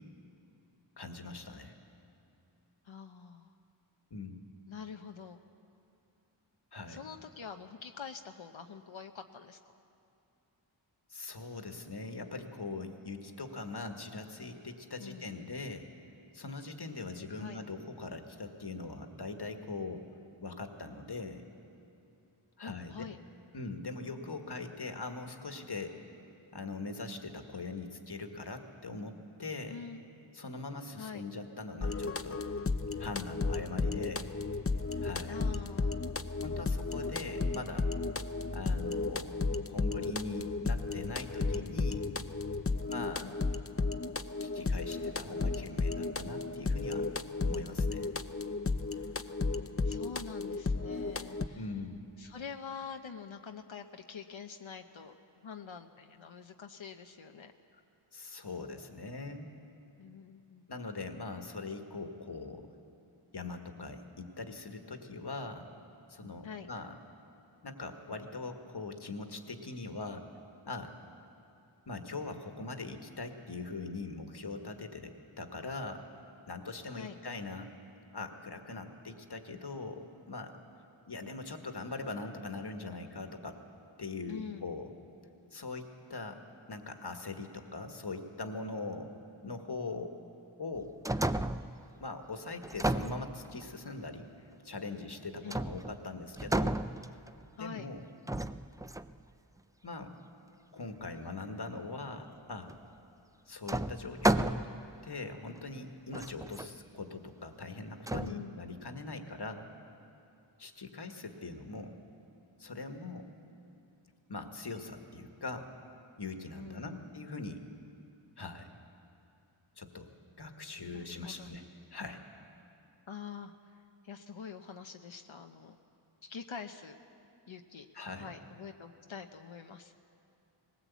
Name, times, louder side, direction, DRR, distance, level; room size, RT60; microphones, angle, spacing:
voice 1, 1.0-1.7 4.1-4.4 6.7-7.0 11.1-15.9 16.3-20.0 20.4-21.4 22.6-23.1 23.5-25.9 26.5-29.8 30.3-32.5 33.0-34.3 35.0-35.4 36.4-37.9 38.5-42.1 42.9-43.3 44.4-47.1 47.4-48.1 51.6-52.0 58.1-59.5 60.7-62.8 63.3-65.7 66.1-67.0 67.6-70.2 70.7-70.9 71.9-76.0 76.5-77.7 78.1-80.6 81.1-83.6 84.0-84.9 85.5-86.4 86.7-89.1 89.4-90.2 90.6-91.0 92.0-94.3 94.6-96.8 97.6-98.0 99.8-100.2 100.7-102.7 103.5-104.7 105.0-109.7 110.6-112.0 112.6-113.3 114.3-115.7 116.2-117.6 118.4-118.8 119.8-120.1 120.4-121.6 121.9-122.2 127.9-128.3, left 3 dB, 55° left, 6 dB, 1.6 m, -41 dB
voice 2, 2.8-3.5 4.7-5.4 6.9-9.6 15.0-15.2 17.4-17.6 22.6-23.2 29.7-30.4 30.9-31.3 35.3-36.0 43.0-43.4 49.3-49.4 49.8-51.7 52.2-55.2 55.4-57.5 60.0-60.7 66.4-66.7 76.9-77.2 84.3-84.7 95.4-95.8 97.6-97.9 108.1-108.6 116.6-117.1 120.8-121.5 123.1-125.8 126.2-127.0 127.5-127.9 128.2-129.9, left 6 dB, 75° left, 5 dB, 0.8 m, -46 dB
sound 1, 31.8-51.5, left 3 dB, 30° left, 0.7 m, -34 dB
sound 2, 90.7-91.8 92.6-93.8 95.5-96.0 96.4-97.4 98.3-99.2 102.7-102.8 103.7-104.9 105.6-105.7 106.1-106.7 108.1-108.3, right 1 dB, 10° right, 0.4 m, -32 dB
19.5 x 18.0 x 8.3 m, 2.7 s
wide cardioid pair, 50°, 47 cm